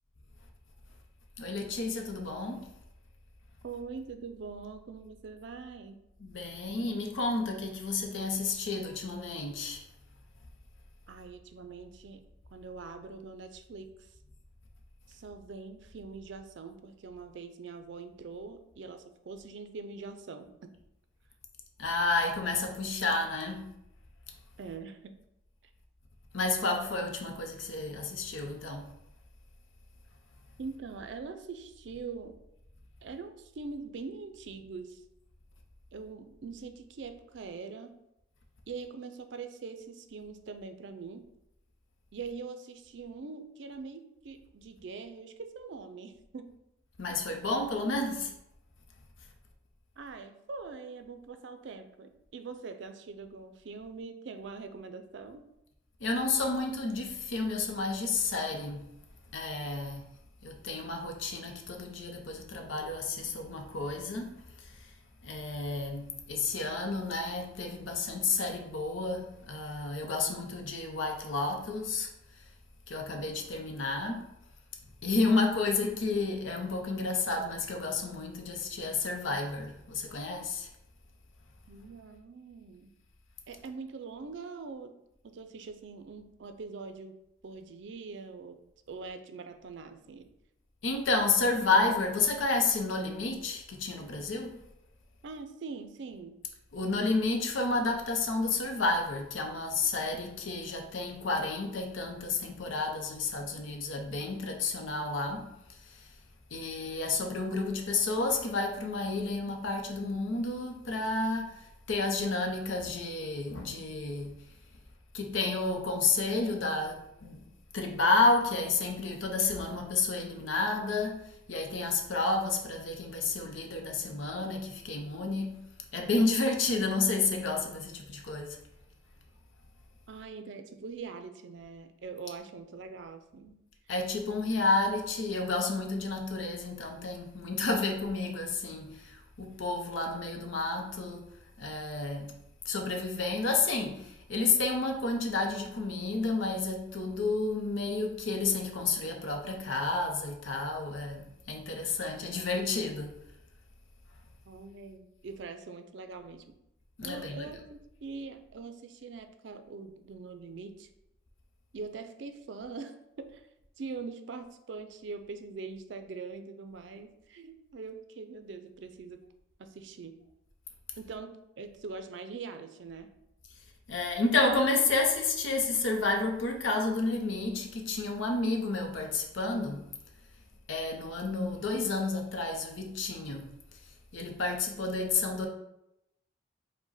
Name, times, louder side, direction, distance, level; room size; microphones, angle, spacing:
voice 1, 1.4-2.6 6.2-9.8 21.8-23.7 26.3-28.9 47.0-48.3 56.0-58.9 59.3-60.1 60.4-64.8 65.2-72.1 72.9-74.3 75.0-80.7 90.8-94.6 96.7-106.1 106.5-114.3 115.1-117.4 117.7-125.6 125.9-128.6 133.9-141.3 141.6-142.3 142.6-153.2 157.0-157.5 173.9-179.9 180.7-183.5 184.1-185.5, left 3 dB, 80° left, 0.6 m, -31 dB
voice 2, 3.6-6.0 11.1-12.2 12.5-14.1 15.1-20.7 24.6-25.2 30.6-32.4 33.0-35.0 35.9-38.0 38.7-41.3 42.1-46.6 50.0-55.5 81.7-82.9 83.5-84.9 85.2-87.2 87.4-88.6 88.9-90.3 95.2-96.4 130.1-133.6 154.5-156.4 157.0-160.9 161.7-163.5 163.8-169.2 169.6-170.1 171.0-173.1, right 4 dB, 70° right, 0.4 m, -43 dB
4.8 x 2.1 x 4.0 m
head